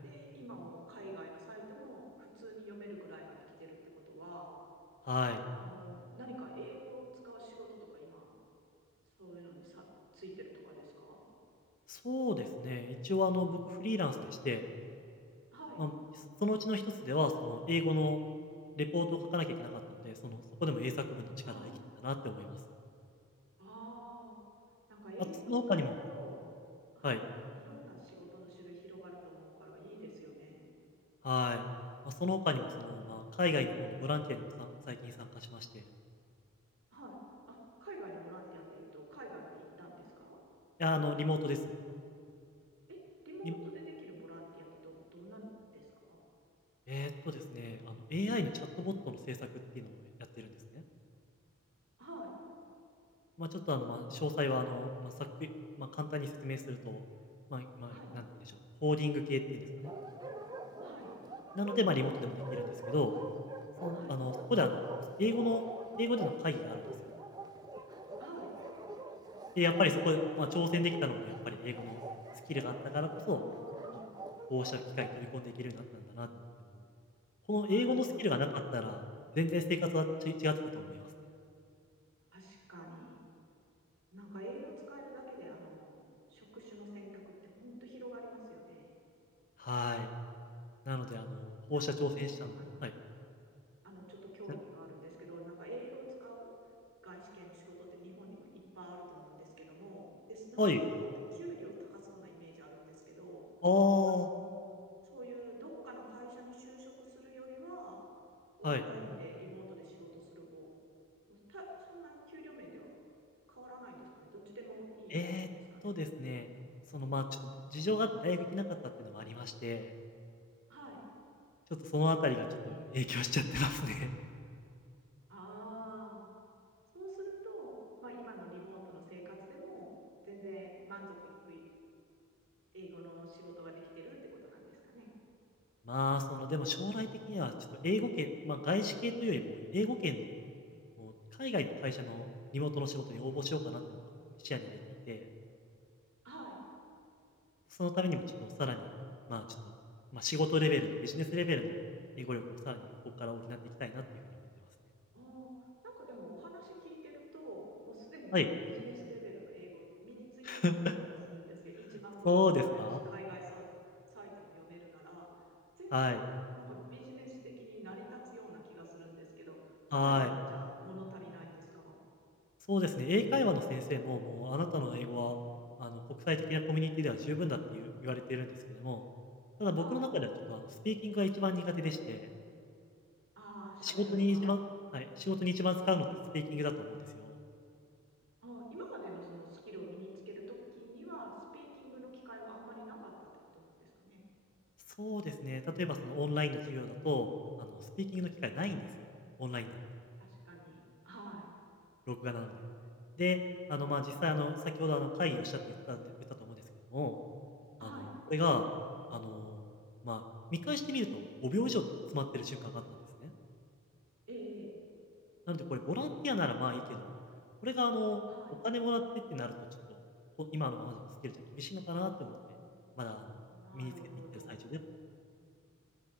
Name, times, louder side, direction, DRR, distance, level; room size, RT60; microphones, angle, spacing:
voice 1, 0.0-4.5 5.6-8.3 9.2-9.9 10.1-11.2 15.5-15.8 21.4-21.7 23.6-24.4 24.9-26.4 27.0-30.7 36.9-37.2 37.5-40.4 42.9-43.0 43.3-46.2 52.0-52.3 57.9-58.1 60.8-61.1 63.9-64.2 68.2-68.5 73.2-74.1 77.5-78.4 82.3-83.1 84.1-86.0 86.3-88.9 91.7-92.3 92.6-92.7 93.8-96.5 97.0-98.5 98.7-103.4 104.1-104.5 105.1-108.0 108.6-110.7 111.3-112.9 113.5-115.2 115.7-116.0 120.7-121.0 125.3-126.3 126.9-129.9 130.2-131.6 132.7-135.1 146.2-146.6 155.1-155.5 155.8-160.9 161.3-163.7 164.1-165.3 165.8-169.6 169.9-172.0 179.7-180.1 183.4-184.5 188.4-194.2 200.2-201.5 207.8-208.1 214.3-214.7 218.3-218.6 223.5-224.6, right 1 dB, 90° right, -1 dB, 3.5 m, -48 dB
voice 2, 5.0-5.4 11.9-14.7 15.8-15.9 16.4-18.2 18.8-19.7 20.0-21.6 22.0-22.6 25.5-26.0 27.0-27.2 31.2-31.6 32.0-35.8 40.8-41.7 43.4-43.5 46.9-49.4 49.7-49.9 50.4-50.8 53.4-55.1 55.4-55.5 55.8-57.0 57.5-58.2 58.8-59.9 61.5-63.1 63.8-64.8 65.2-65.7 66.0-66.8 69.6-72.0 72.5-73.4 74.5-76.3 77.5-79.0 79.4-81.1 89.6-90.1 90.9-92.6 92.8-92.9 100.6-100.8 103.6-104.3 108.6-108.9 115.1-115.5 115.8-116.5 116.9-118.6 119.0-119.9 121.7-124.1 135.9-137.5 137.8-140.3 141.0-141.1 141.4-142.3 142.5-144.0 144.4-144.8 145.1-145.2 147.8-148.9 149.3-149.4 150.1-151.8 152.2-152.8 153.2-154.0 158.3-158.5 160.5-160.9 162.2-163.0 165.9-166.2 169.9-170.3 172.7-175.4 175.8-179.0 179.6-182.3 183.8-184.6 184.9-186.1 186.3-187.3 195.0-197.3 197.6-199.1 199.4-199.8 202.1-202.5 203.2-203.4 203.7-205.6 205.9-206.1 206.4-206.6 206.9-207.2 207.8-207.9 208.3-208.7 209.1-209.6 210.0-210.2 210.5-211.8 212.1-212.8 213.2-213.3 215.5-217.1 217.6-218.2 218.6-219.0 219.3-219.5 219.9-220.0 220.4-222.4 223.0-223.3 223.7-223.9 224.5-224.8, left 2 dB, 40° left, 8 dB, 0.8 m, -34 dB
Bark, 59.8-75.2, right 2 dB, 20° right, 0.6 m, -46 dB
18.0 x 11.5 x 5.6 m, 2.4 s
head